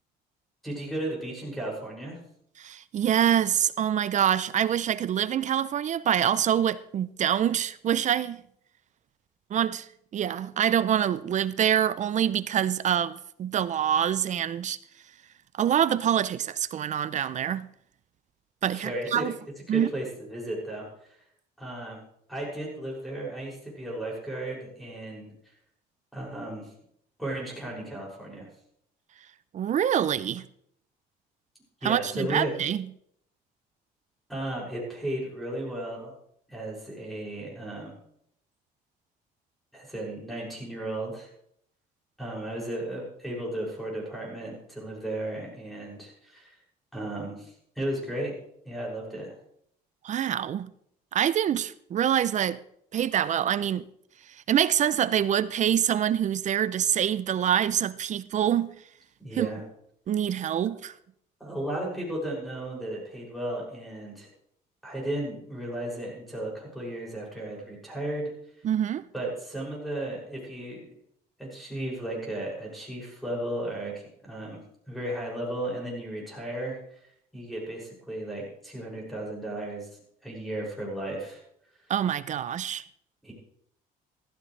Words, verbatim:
Did you go to the beach in California? Yes. Oh my gosh. I wish I could live in California, but I also w don't wish I want, yeah, I don't want to live there only because of the laws and a lot of the politics that's going on down there. But Sure, it's a it's a good California, place to visit though. Um, I did live there. I used to be a lifeguard in um, Orange County, California. really? How Yeah, much so did we that had pay? uh, it paid really well as a um, as a nineteen year old. Um, I was uh, able to afford an apartment to live there, and um, it was great. Yeah, I loved it. Wow. I didn't realize that it paid that well. I mean, it makes sense that they would pay someone who's there to save the lives of people who Yeah, need help. a lot of people don't know that it paid well, and I didn't realize it until a couple of years after I'd retired. Hmm. But some of the, if you achieve like a, a chief level or a um, very high level, and then you retire, you get basically like two hundred thousand dollars a year for life. Oh my gosh.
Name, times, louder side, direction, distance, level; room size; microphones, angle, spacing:
voice 1, 0.6-2.2 18.7-19.2 19.7-20.9 21.6-22.0 22.3-25.3 26.1-26.7 27.2-28.4 31.8-32.5 34.3-36.1 36.5-37.9 39.7-41.3 42.2-46.5 46.9-48.3 48.6-49.3 59.2-59.6 61.4-64.3 64.8-68.3 69.1-70.8 71.4-74.6 74.9-76.8 77.3-79.9 80.2-81.4 83.2-83.3, right 1 dB, ahead, 6.5 m, -34 dB
voice 2, 2.6-8.4 9.5-9.9 10.1-14.8 15.5-17.7 18.6-19.3 19.7-19.9 29.5-30.4 31.8-32.9 50.0-50.7 51.1-52.6 52.9-53.8 54.5-58.7 59.4-59.5 60.1-60.9 68.6-69.0 81.9-82.8, right 9 dB, 45° right, 0.5 m, -25 dB
15.0 x 14.5 x 3.3 m
cardioid pair, 110°, 17 cm